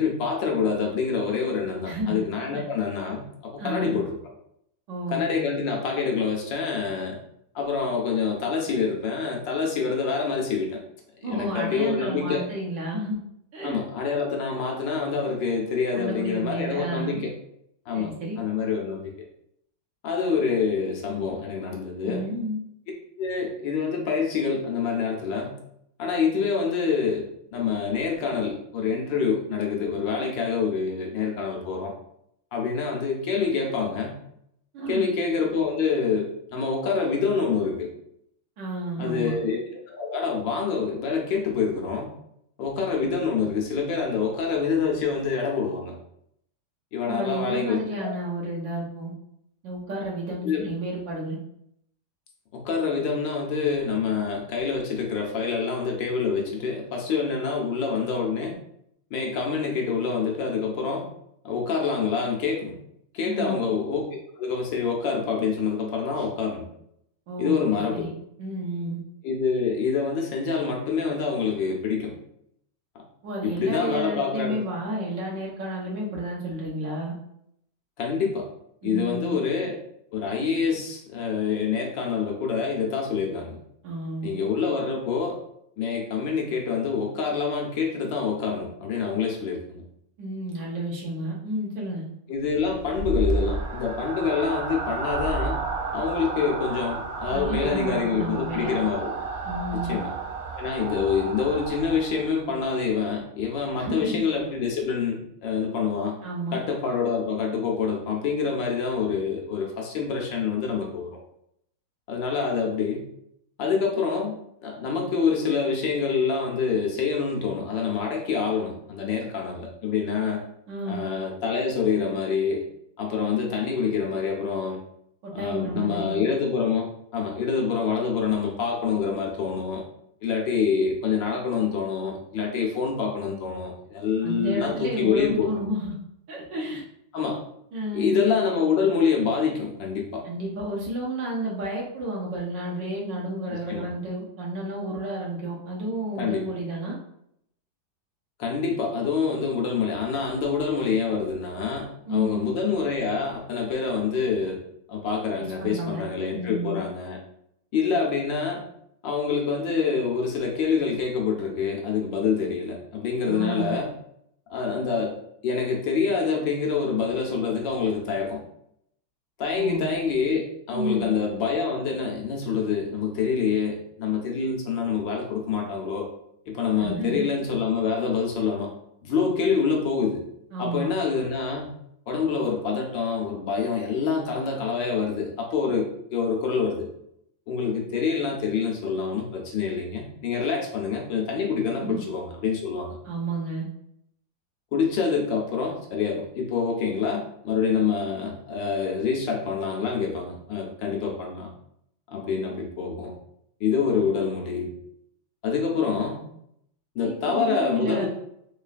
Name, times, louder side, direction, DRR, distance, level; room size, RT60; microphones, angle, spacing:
voice 1, 0.0-4.1 5.1-7.2 7.5-10.8 11.2-12.5 13.6-17.3 17.9-19.1 20.0-22.2 23.2-25.6 26.0-31.9 32.5-34.1 34.9-37.9 39.0-42.1 42.6-46.0 46.9-48.2 50.4-50.7 52.5-58.5 59.1-61.1 61.4-62.7 63.1-64.1 64.4-66.7 67.4-68.1 69.2-72.1 73.4-74.6 78.0-78.4 78.8-79.8 80.1-83.6 84.2-85.4 85.8-89.8 92.3-95.6 95.9-99.2 99.7-100.1 100.6-106.2 106.5-111.2 112.1-113.0 113.6-120.5 120.9-122.6 123.0-124.8 125.3-129.8 130.2-135.7 137.1-137.4 137.9-140.2 143.7-143.9 146.2-146.6 148.4-154.6 154.9-157.2 157.7-158.6 159.0-163.9 164.5-165.1 165.4-168.4 169.4-176.1 176.5-178.7 179.0-180.2 180.6-181.7 182.1-186.9 187.5-193.0 194.7-201.5 202.1-203.1 203.6-204.7 205.4-206.2 206.9-208.1, left 5 dB, 75° left, 0 dB, 1.3 m, -26 dB
voice 2, 1.8-2.2 2.5-2.6 3.6-3.9 4.9-5.2 11.2-13.2 13.5-13.8 15.9-17.2 17.9-18.4 22.0-22.6 34.7-35.1 38.6-39.4 47.1-49.1 49.6-51.4 63.2-63.6 67.3-68.1 68.4-69.0 73.2-77.1 78.8-79.4 83.8-84.3 90.2-92.0 97.3-98.7 99.4-100.0 103.8-104.1 106.2-106.6 120.7-121.0 125.2-126.2 134.2-135.9 136.3-136.8 137.7-138.2 140.2-147.0 152.0-152.5 155.3-156.0 156.3-156.8 163.2-163.8 169.6-169.8 170.7-171.1 176.8-177.2 180.5-180.9 191.8-192.0 193.0-193.7 207.0-208.1, equal, 65° right, -3 dB, 1.5 m, -31 dB
sound 1, 92.5-102.5, right 3 dB, 80° right, 0.8 m, -31 dB
3.9 x 3.1 x 2.4 m, 0.73 s
omnidirectional pair, 2.2 m